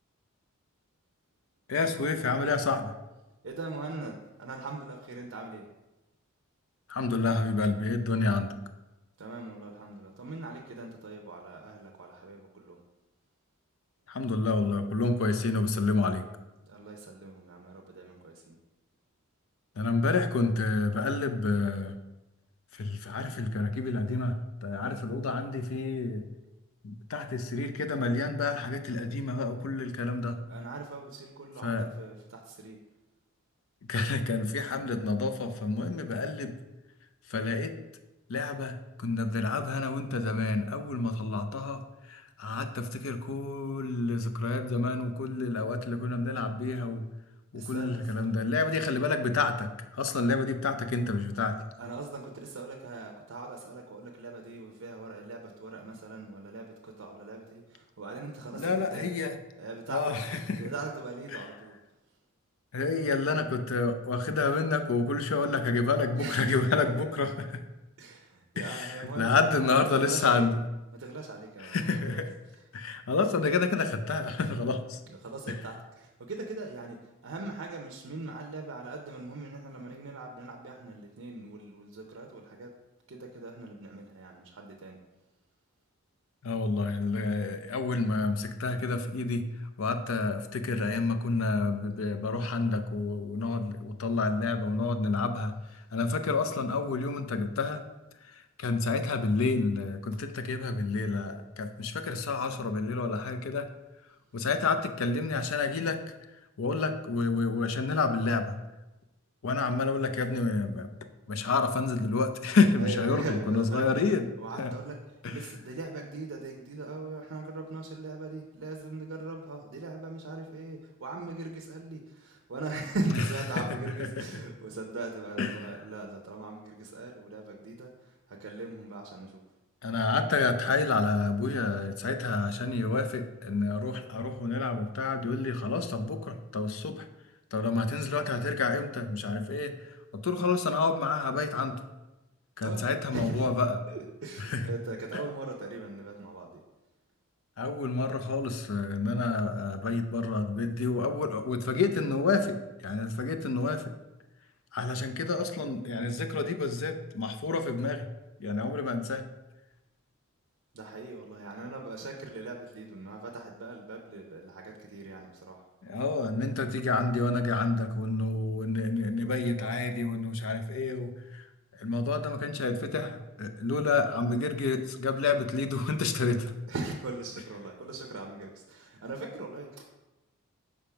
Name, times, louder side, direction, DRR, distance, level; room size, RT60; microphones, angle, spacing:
voice 1, 1.7-2.9 6.9-8.5 14.1-16.2 19.8-21.9 22.7-26.2 26.8-30.4 31.6-31.9 33.8-36.5 37.3-37.7 38.3-47.1 47.5-49.7 49.9-51.6 58.5-59.4 59.9-60.6 61.3-61.5 62.7-67.6 68.6-70.6 71.6-72.3 72.7-75.0 75.5-75.6 86.4-89.5 89.8-95.5 95.9-97.8 98.3-103.7 104.3-106.0 106.6-108.6 109.4-110.9 111.3-114.3 114.6-114.7 115.2-115.5 123.1-123.2 123.6-123.7 124.2-124.3 125.4-125.7 129.8-137.1 137.5-139.7 140.2-141.8 142.6-143.8 144.4-144.7 147.6-153.8 154.7-158.1 158.4-159.3 165.8-171.4 171.7-176.5, left 3 dB, 70° left, 8 dB, 0.5 m, -29 dB
voice 2, 3.4-5.7 9.2-12.8 16.6-18.6 30.5-32.8 47.5-48.4 51.8-59.1 59.6-60.1 60.6-61.8 66.2-67.1 68.0-69.5 70.0-70.5 71.0-72.0 75.1-77.0 77.2-82.7 83.1-85.0 112.8-113.8 114.4-115.0 115.3-129.5 142.6-143.5 143.9-146.6 160.7-165.6 176.7-179.8, right 3 dB, 70° right, 1 dB, 0.6 m, -40 dB
5.0 x 3.5 x 5.6 m, 1.0 s
head